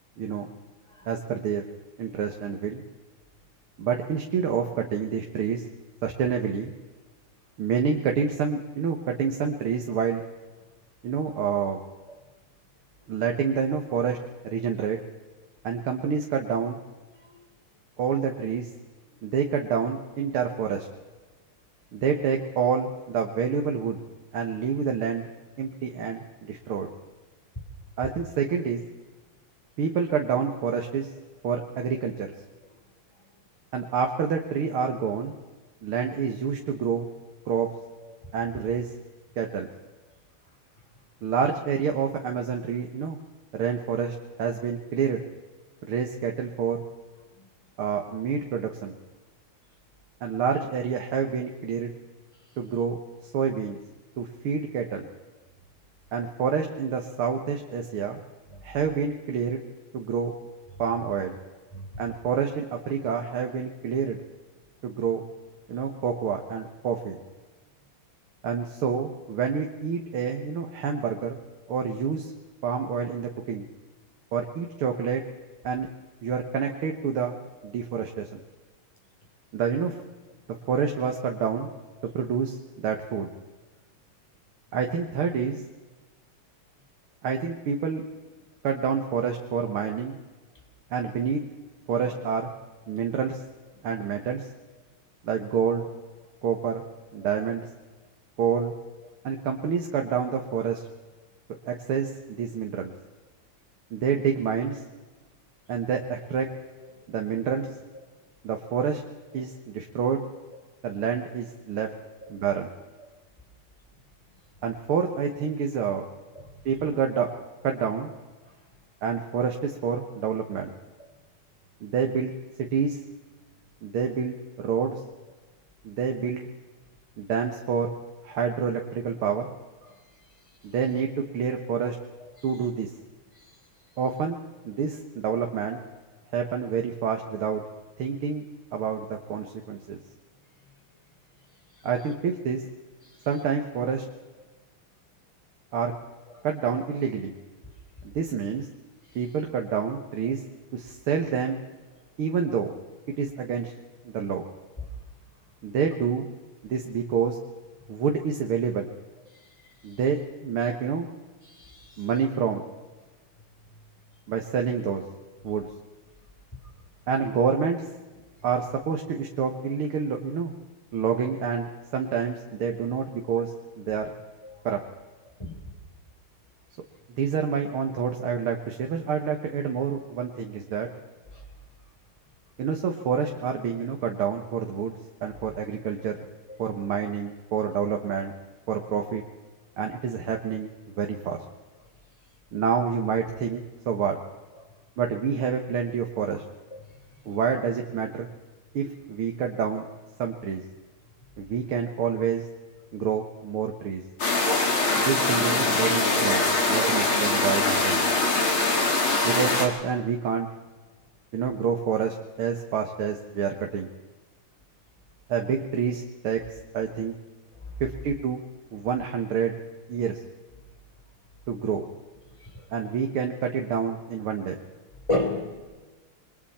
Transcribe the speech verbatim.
you know, as per their interest and will. But instead of cutting these trees sustainably, many cutting some, you know, cutting some trees while, you know, uh, letting the, you know, forest regenerate. And companies cut down all the trees, they cut down entire forest. They take all the valuable wood and leave the land empty and destroyed. I think second is people cut down forests for agriculture, and after the tree are gone, land is used to grow crops and raise cattle. Large area of Amazon tree, you know, rainforest has been cleared to raise cattle for uh, meat production, and large area have been cleared to grow soybeans to feed cattle, and forests in the Southeast Asia have been cleared to grow palm oil, and forests in Africa have been cleared to grow, you know, cocoa and coffee. And so when you eat a, you know, hamburger or use palm oil in the cooking or eat chocolate, and you are connected to the deforestation. The, you know, the forest was cut down to produce that food. I think third is, I think people cut down forest for mining, and beneath forest are minerals and metals like gold, copper, diamonds, coal, and companies cut down the forest to access these minerals. They dig mines and they extract the minerals. The forest is destroyed, the land is left barren. And fourth, I think, is uh, people cut, do- cut down and forest is for development. They build cities, they build roads, they build dams for hydroelectrical power. They need to clear forest to do this. Often this development happen very fast without thinking about the consequences. I think fifth is sometimes forests are cut down illegally. This means people cut down trees to sell them even though it is against the law. They do this because wood is available. They make, you know, money from by selling those woods. And governments are supposed to stop illegal, lo- you know, logging, and sometimes they do not because they are corrupt. So these are my own thoughts I would like to share. But I would like to add more. One thing is that, you know, so forests are being, you know, cut down for the woods and for agriculture, for mining, for development, for profit, and it is happening very fast. Now you might think, so what? But we have plenty of forest. Why does it matter if we cut down some trees? We can always grow more trees. This thing is very small. Let me explain why this is. Because first, and we can't, you know, grow forest as fast as we are cutting. A big trees takes, I think, fifty to one hundred years to grow, and we can cut it down in one day.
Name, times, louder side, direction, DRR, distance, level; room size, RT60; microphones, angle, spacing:
voice 1, 0.2-0.5 1.1-1.6 2.0-2.8 3.8-5.6 6.0-6.7 7.6-10.2 11.0-11.8 13.1-14.2 14.4-15.0 15.6-16.8 18.0-18.7 19.2-20.9 21.9-24.0 24.3-25.3 25.6-26.9 28.0-28.8 29.8-31.1 31.4-32.3 33.7-35.3 35.8-37.1 37.5-37.7 38.3-38.9 39.4-39.7 41.2-43.2 43.5-44.1 44.4-45.2 45.8-46.8 47.8-49.0 50.2-51.9 52.6-53.8 54.2-55.1 56.1-58.2 58.6-59.6 59.9-60.3 60.8-61.4 62.0-64.2 64.8-65.2 65.7-67.2 68.4-71.4 71.7-72.3 72.6-73.7 74.3-75.2 75.6-75.9 76.2-77.4 77.6-78.4 79.5-80.0 80.7-81.7 82.1-83.3 84.7-85.6 87.2-88.0 88.6-90.2 90.9-91.4 91.9-92.5 92.9-93.4 93.8-94.5 95.2-95.8 96.4-96.8 97.1-97.7 98.4-98.7 99.2-100.8 101.7-102.9 103.9-104.8 105.7-106.5 107.1-107.7 108.4-109.0 109.3-110.2 110.8-111.9 112.3-112.7 114.6-116.0 116.7-117.3 117.6-118.1 119.0-120.7 121.8-122.3 122.6-123.0 123.8-125.0 125.8-126.4 127.2-127.9 128.2-129.5 130.6-132.0 132.4-132.9 134.0-134.4 134.7-135.8 136.3-137.6 138.0-138.5 138.7-140.0 141.8-142.6 143.3-144.1 145.7-145.9 146.4-147.3 148.0-148.7 149.2-150.4 150.7-151.6 152.2-152.7 153.2-153.7 154.0-154.4 155.6-156.3 156.6-157.4 157.9-158.9 159.8-161.1 162.0-162.6 164.3-165.0 165.4-165.7 167.1-167.8 168.4-170.5 170.9-173.5 173.8-174.1 174.6-174.8 177.2-180.9 182.6-184.9 185.2-186.2 186.6-188.3 188.7-189.2 189.8-191.4 192.5-194.2 195.0-196.4 197.3-198.3 198.7-199.9 200.2-200.6 201.4-202.5 202.9-204.0 205.0-208.1 209.2-210.5 211.3-213.9 215.3-216.4 216.7-217.1 217.8-218.4 218.7-219.5 219.9-220.2 221.5-221.9 222.7-224.6, right 7 dB, 75° right, 3 dB, 2.2 m, -28 dB
voice 2, 161.4-162.1 174.4-174.6 175.4-175.6 181.3-181.4 196.7-196.8 217.5-217.7 222.4-222.7 225.1-225.6, left 1 dB, 15° left, 1 dB, 4.2 m, -34 dB
sound 1, 204.2-209.7, left 2 dB, 70° left, 3.5 m, -23 dB
28.0 x 22.5 x 4.3 m, 1.3 s
omnidirectional pair, 2.4 m